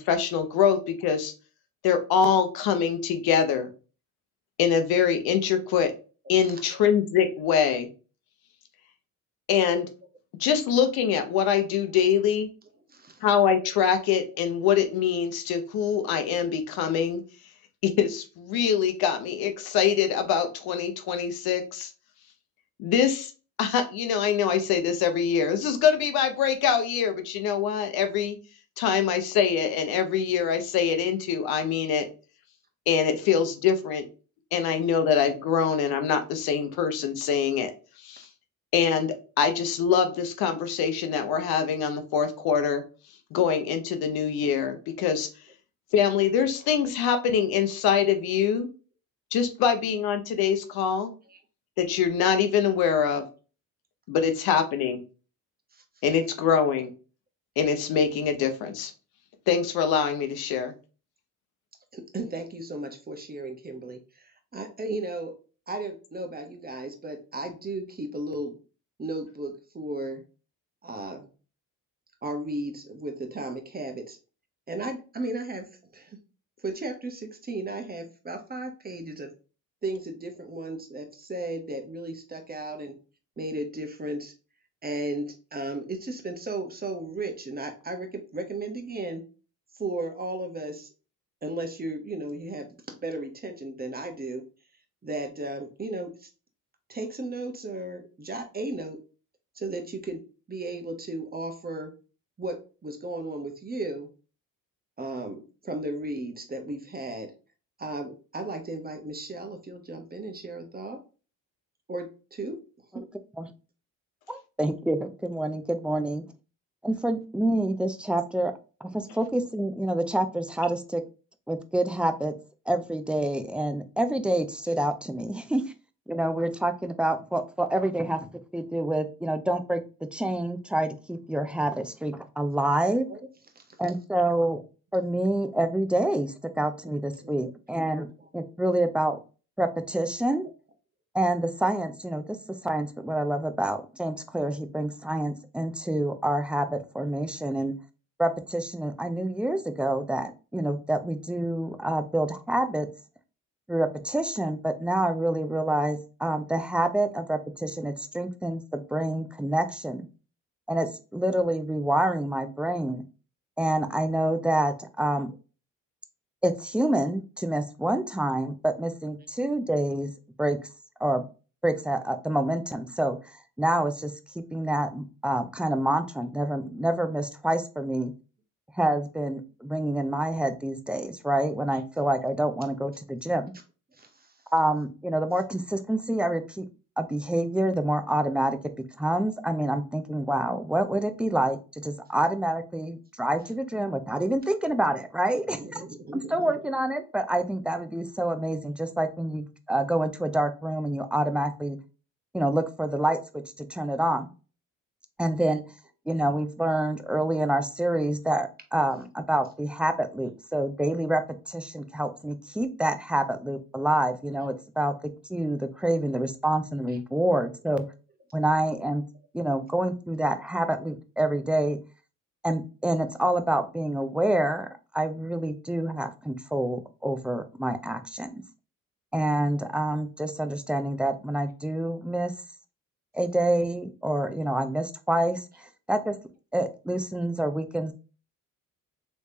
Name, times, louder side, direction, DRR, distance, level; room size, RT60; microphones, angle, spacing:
voice 1, 0.0-1.3 1.8-3.7 4.6-5.9 6.3-7.9 9.5-9.9 10.4-12.5 13.2-17.2 17.8-21.9 22.8-23.3 23.6-28.4 28.8-32.1 32.9-34.0 34.5-37.7 38.0-38.3 38.7-42.8 43.3-45.3 45.9-48.7 49.3-51.1 51.8-53.2 54.1-55.0 56.0-56.9 57.6-58.9 59.5-60.7, left 7 dB, 85° left, 8 dB, 0.7 m, -24 dB
voice 2, 6.4-6.8 12.9-13.2 51.3-51.4 55.7-55.8 61.9-64.0 64.2-65.3 65.7-68.5 69.0-70.2 70.8-71.3 72.2-74.2 74.7-75.7 75.9-76.2 76.6-79.3 79.8-82.9 83.4-84.3 84.8-89.2 89.8-90.9 91.4-94.4 95.0-96.3 96.9-99.0 99.6-100.2 100.5-101.9 102.4-104.1 105.0-107.3 107.8-111.0 111.9-112.6 112.9-113.1 133.1-133.2 133.5-133.6 137.2-137.9 183.9-184.3 195.6-196.5, right 2 dB, 25° right, 6 dB, 1.0 m, -35 dB
voice 3, 114.3-116.2 116.8-118.5 118.8-121.0 121.5-122.3 122.7-125.6 126.1-129.8 130.1-133.1 133.8-134.6 134.9-138.1 138.3-139.2 139.6-140.5 141.1-142.4 142.6-147.7 148.2-152.9 153.7-160.1 160.7-163.0 163.6-165.3 166.4-170.1 170.4-170.6 171.0-171.3 171.6-173.2 173.6-174.1 174.5-178.1 178.7-183.5 184.5-186.7 187.0-188.6 189.0-195.8 196.1-201.8 202.3-204.3 205.2-205.6 206.1-217.9 218.3-219.0 219.3-221.8 222.4-224.7 224.9-228.4 229.1-232.3 233.1-236.2 236.5-237.9, right 1 dB, 5° right, 8 dB, 0.5 m, -27 dB
3.2 x 3.2 x 2.7 m, 0.34 s
supercardioid pair, 65°, 36 cm